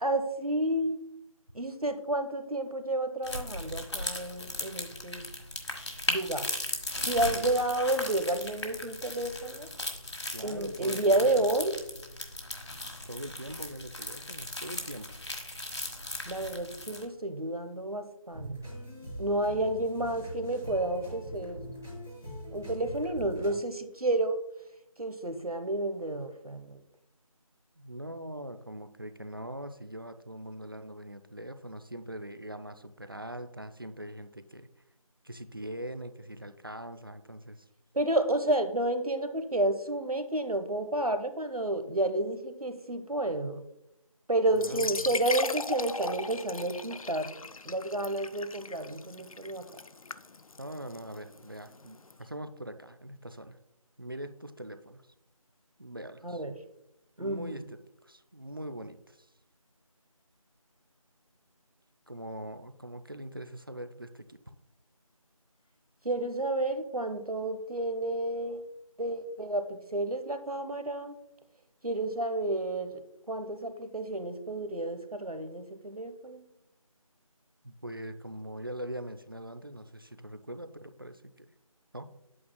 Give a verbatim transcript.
Así, ¿y usted cuánto tiempo lleva trabajando acá en, en este lugar? ¿Sí has llegado a vender al menos un teléfono claro, en el día de hoy? Todo el tiempo vende teléfonos, todo el tiempo. La verdad es que lo estoy dudando bastante. ¿No hay alguien más que me pueda ofrecer un teléfono? No, no sé si quiero que usted sea mi vendedor realmente. No, como cree que no, si yo a todo el mundo le ando vendiendo teléfonos, siempre de gama súper alta, siempre hay gente que, que sí tiene, que sí le alcanza, entonces... Pero, o sea, no entiendo por qué asume que no puedo pagarle cuando ya les dije que sí puedo. Pero no. Sinceramente se me están empezando a quitar las ganas de comprar un teléfono acá. No, no, no, a ver, vea, pasemos por acá, en esta zona. Mire estos teléfonos, véalos. A ver. Muy estéticos, muy bonitos. Como, como que le interesa saber de este equipo. Quiero saber cuánto tiene de megapíxeles la cámara. Quiero saber cuántas aplicaciones podría descargar en ese teléfono. Pues como ya le había mencionado antes, no sé si lo recuerda, pero parece que no.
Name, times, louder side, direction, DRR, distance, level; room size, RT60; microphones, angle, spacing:
voice 1, 0.0-1.0 1.5-5.3 6.1-6.5 7.0-9.7 10.4-11.7 16.3-18.6 19.2-21.7 22.5-24.4 25.0-26.8 37.9-43.6 44.3-47.3 47.6-49.7 56.2-56.5 57.2-57.6 66.0-68.6 69.0-71.2 71.8-76.4, right 1 dB, 90° right, 9 dB, 1.1 m, -30 dB
sound 1, 3.2-17.0, left 1 dB, 50° left, 1.4 m, -37 dB
voice 2, 10.3-11.5 13.0-15.1 19.4-19.5 27.8-34.7 35.2-37.7 44.5-45.2 50.6-53.6 54.0-55.1 55.8-56.4 57.2-59.3 62.1-64.4 77.6-81.5 81.9-82.2, right 1 dB, 40° right, 10 dB, 0.4 m, -42 dB
sound 2, 18.3-23.5, equal, 5° right, 0.8 m, -42 dB
sound 3, 44.5-52.1, left 4 dB, 70° left, 0.4 m, -38 dB
8.9 x 8.5 x 2.2 m, 0.84 s
figure-of-eight pair, 170°, 18 cm